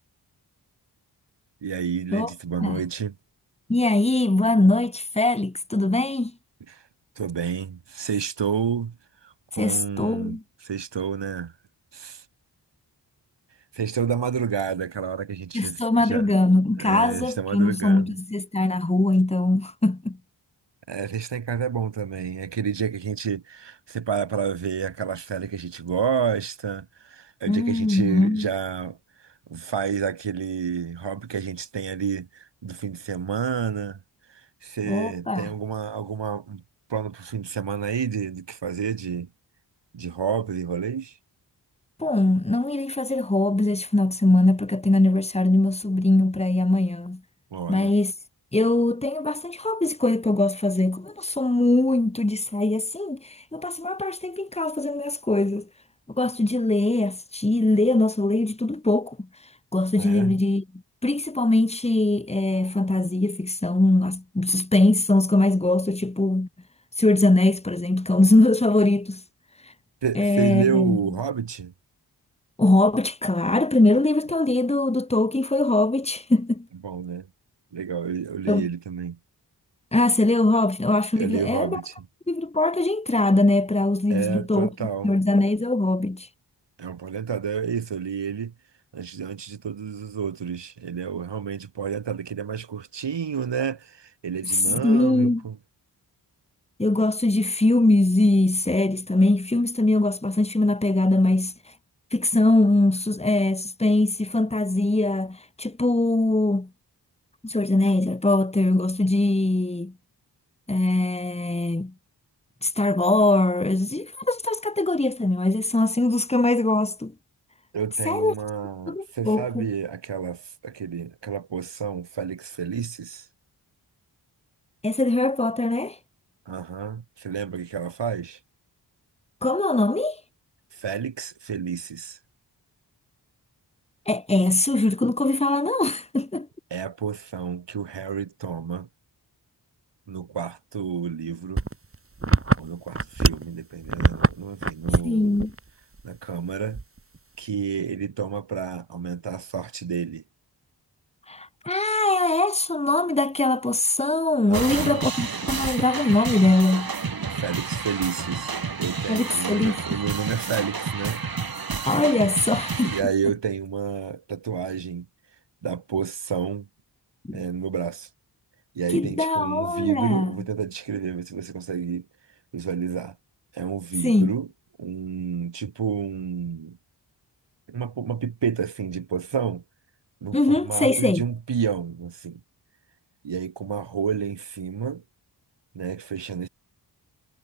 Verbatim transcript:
E aí, Ledito, boa Opa! noite. E aí, boa noite, Félix, tudo bem? Tô bem. Sextou Sextou. com. Sextou, né? Sextou da madrugada, aquela hora que a gente Estou já madrugando em é, casa, está porque eu não sou muito madrugando. de estar na rua, então. É, sextar em casa é bom também. É aquele dia que a gente se para pra ver aquelas séries que a gente gosta. É o dia que a gente Uhum. já faz aquele hobby que a gente tem ali do fim de semana. Você Opa! tem alguma, alguma um plano pro fim de semana aí de, de que fazer, de, de hobbies e rolês? Bom, não irei fazer hobbies esse final de semana porque eu tenho aniversário do meu sobrinho para ir amanhã. Olha, Mas eu tenho bastante hobbies e coisa que eu gosto de fazer. Como eu não sou muito de sair assim, eu passo a maior parte do tempo em casa fazendo minhas coisas. Eu gosto de ler, assistir, ler, nossa, eu leio de tudo um pouco. Gosto de livro é. de, principalmente é, fantasia, ficção, as- suspense são os que eu mais gosto, tipo Senhor dos Anéis, por exemplo, que é um dos meus favoritos. Você É, leu o Hobbit? o Hobbit, claro, o primeiro livro que eu li do, do Tolkien foi o Hobbit. Bom, né? Legal, eu, eu li ele também. Ah, você leu o Hobbit? Eu acho um Eu livro. li o É Hobbit. um livro porta de entrada, né? Para os livros É, do Tolkien. total. Senhor dos Anéis é o Hobbit. É um pau dentada, é isso. Eu li ele antes, antes de todos os outros. Ele é o- realmente o pau dentada, que ele é mais curtinho, né? Ele é Sim. dinâmico. Eu gosto de filmes e séries também. Filmes também eu gosto bastante de filme na pegada mais ficção, sus- é, suspense, fantasia. Tipo. Senhor dos Anéis, Harry Potter. Eu gosto de. é, Star Wars. E várias outras categorias também. Mas esses são assim os que eu mais gosto. Eu tenho Sério, eu assisto uma. tudo um Você pouco. sabe aquela, aquele, aquela poção Felix Felicis? Essa é de Harry Potter, né? Aham. Você lembra o que que ela faz? Como é o nome? Felix Felicis. É essa, eu juro que eu nunca ouvi falar, não. É a poção que o Harry toma no quarto livro, ou no quarto filme, dependendo, no, enfim, no, Sim. na Câmara, que ele toma pra aumentar a sorte dele. Ah, é esse o nome daquela poção. Eu lembro a poção, eu não lembrava o nome dela. Félix Felicis. Eu tenho, o Félix meu nome é, o Feliz. meu nome é Félix, né? Olha só. E aí eu tenho uma tatuagem da poção, é, no meu braço. E aí Que tem da tipo um vidro, eu hora. vou tentar descrever, ver se você consegue visualizar. É um Sim. vidro, um tipo um, uma, uma pipeta assim de poção no Uhum, sei, formato de sei. um peão, assim. E aí com uma rolha em cima, né, fechando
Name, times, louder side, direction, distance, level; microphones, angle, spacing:
voice 1, 1.6-3.1 6.7-6.8 7.2-9.0 9.2-11.5 11.9-12.2 13.7-16.3 16.8-18.2 20.9-34.0 34.3-36.6 36.9-39.3 39.9-41.2 47.5-47.9 60.0-60.4 70.0-71.7 76.8-77.3 77.7-79.2 81.2-82.1 84.1-85.1 86.8-88.5 88.9-95.6 117.7-123.3 126.5-128.4 130.7-132.2 136.7-138.9 140.1-141.6 142.6-145.4 146.0-146.8 147.4-150.2 154.4-155.1 157.4-161.4 162.8-165.1 165.6-166.7 167.3-168.1 168.7-172.1 172.5-173.2 173.5-174.5 174.8-176.8 177.7-179.6 180.2-182.4 183.2-185.0 185.7-186.5, right 7 dB, 85° right, 6.3 m, -29 dB
voice 2, 3.7-6.3 9.5-10.4 15.5-20.2 27.5-28.5 34.9-35.5 42.0-47.2 47.7-48.1 48.5-55.7 56.1-59.2 59.7-60.6 61.0-66.5 67.0-69.2 70.1-71.0 72.6-76.7 78.5-78.7 79.9-81.8 82.3-86.3 94.5-95.4 96.8-101.5 102.1-106.7 107.4-109.9 110.7-111.9 112.6-117.1 118.0-118.3 118.9-119.7 124.8-126.0 129.4-130.2 134.1-136.5 145.0-145.5 151.3-156.9 159.1-159.8 161.8-162.9 167.3-167.4 168.9-170.3 174.0-174.3 180.3-181.2, left 2 dB, 15° left, 2.7 m, -22 dB
sound 1, 141.6-143.5 143.8-144.3 144.6-145.1 145.4-145.6 146.0-146.1 146.7-147.2, right 3 dB, 30° right, 3.9 m, -22 dB
sound 2, 154.5-163.0, right 5 dB, 60° right, 7.9 m, -30 dB
wide cardioid pair, 105°, 41 cm